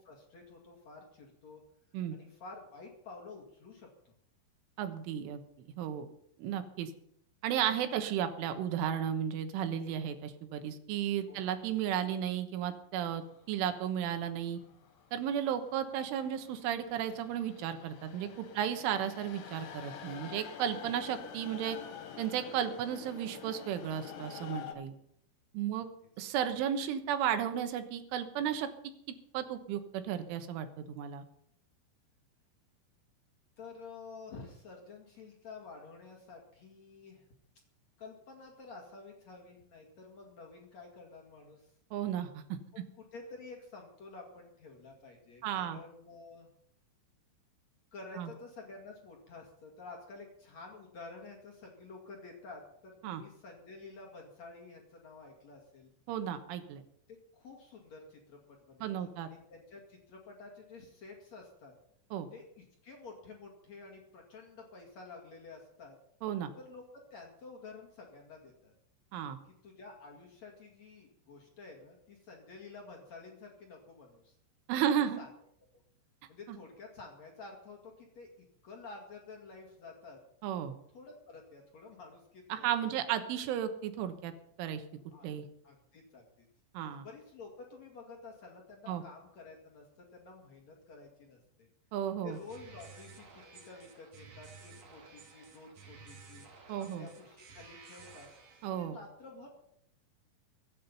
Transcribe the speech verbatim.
Frustrate होतो, फार चिडतो हं. आणि फार वाईट पावलं उचलू शकतो. अगदी, अगदी. हो, नक्कीच. आणि आहेत अशी आपल्या उदाहरणं म्हणजे झालेली आहेत अशी बरीच, की हो. त्याला ती मिळाली नाही किंवा त तिला तो मिळाला नाही. तर म्हणजे लोकं तशा म्हणजे सुसाईड करायचा पण विचार करतात. म्हणजे कुठलाही सारासार विचार करत नाही. म्हणजे एक कल्पनाशक्ती म्हणजे त्यांचं एक कल्पनेचं विश्वच वेगळं असतं असं म्हणता येईल. मग नक्कीच. सर्जनशीलता वाढवण्यासाठी कल्पनाशक्ती कितपत उपयुक्त ठरते असं वाटतं तुम्हाला? तर अ, सर्जनशीलता वाढवण्यासाठी कल्पना तर असावीच हवी, नाहीतर मग नवीन काय करणार माणूस? हो ना. पण कुठेतरी एक समतोल आपण ठेवला पाहिजे. हां, कारण अ, करायचं हां, तर सगळ्यांनाच मोठं असतं. तर आजकाल एक छान उदाहरण ह्याचं सगळी लोकं देतात. तर हां. तुम्ही संजय लीला भन्साळी ह्यांचं नाव ऐकलं असेल. हो ना, ऐकलंय. ते खूप सुंदर चित्रपट बनवतात बनवतात. आणि त्यांच्या चित्रपटाचे जे सेट्स असतात, हो, ते इतके मोठे-मोठे आणि प्रचंड पैसा लागलेले असतात. हो ना. तर लोकं त्यांचं उदाहरण सगळ्यांना देतात, हां. की तुझ्या आयुष्याची जी गोष्ट आहे ना, ती संजय लीला भन्साळींसारखी नको बनवूस. थोडीशी साधी बनव. म्हणजे थोडक्यात सांगायचा अर्थ होतो, की ते इतकं लार्जर दॅन लाईफ जातात. हो. थोडं परत या, थोडं माणुसकीत हां, राहा. म्हणजे अतिशयोक्ती थोडक्यात करायची अग कुठल्याही. अगदीच, अगदीच. हां. बरीच लोकं तुम्ही बघत असाल ना, त्यांना हो. काम करायचं नसतं, त्यांना मेहनत करायची नसते. हो, ते हो. रोज लॉटरीची तिकिटं विकत घेतात. एक कोटीची, दोन कोटीची. हो, हो. आपल्या उशीखाली ठेवतात आणि हो. रात्रभर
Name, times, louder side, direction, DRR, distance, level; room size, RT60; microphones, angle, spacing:
voice 1, 0.0-1.6 2.1-4.1 11.3-11.4 18.2-18.6 25.7-25.8 33.6-37.3 38.0-41.7 42.7-46.5 47.9-55.9 57.3-61.7 62.3-66.0 66.6-66.8 67.1-68.7 69.5-74.3 75.0-75.3 75.7-75.8 76.3-78.3 78.6-80.2 80.9-83.0 85.1-85.3 85.6-86.5 87.0-91.7 92.2-96.5 96.8-98.3 98.7-99.5, left 3 dB, 45° left, 0 dB, 2.7 m, -50 dB
voice 2, 4.8-6.1 6.4-6.9 7.4-14.6 15.1-21.8 22.2-24.9 25.5-25.9 26.2-28.7 29.1-31.2 41.9-42.6 45.4-45.8 48.2-48.3 53.0-53.2 56.1-56.8 58.8-59.3 62.1-62.3 66.2-66.5 69.1-69.4 74.7-75.2 76.5-76.6 80.4-80.7 82.5-84.3 84.6-84.8 85.2-85.5 86.8-87.1 88.9-89.0 91.9-92.4 96.7-97.1 98.6-99.0, right 9 dB, 85° right, 8 dB, 3.7 m, -34 dB
sound 1, 13.1-24.7, left 7 dB, 65° left, 3.8 m, -48 dB
sound 2, 92.3-98.8, right 4 dB, 40° right, 2.9 m, -54 dB
23.5 x 8.8 x 5.5 m, 0.72 s
omnidirectional pair, 5.5 m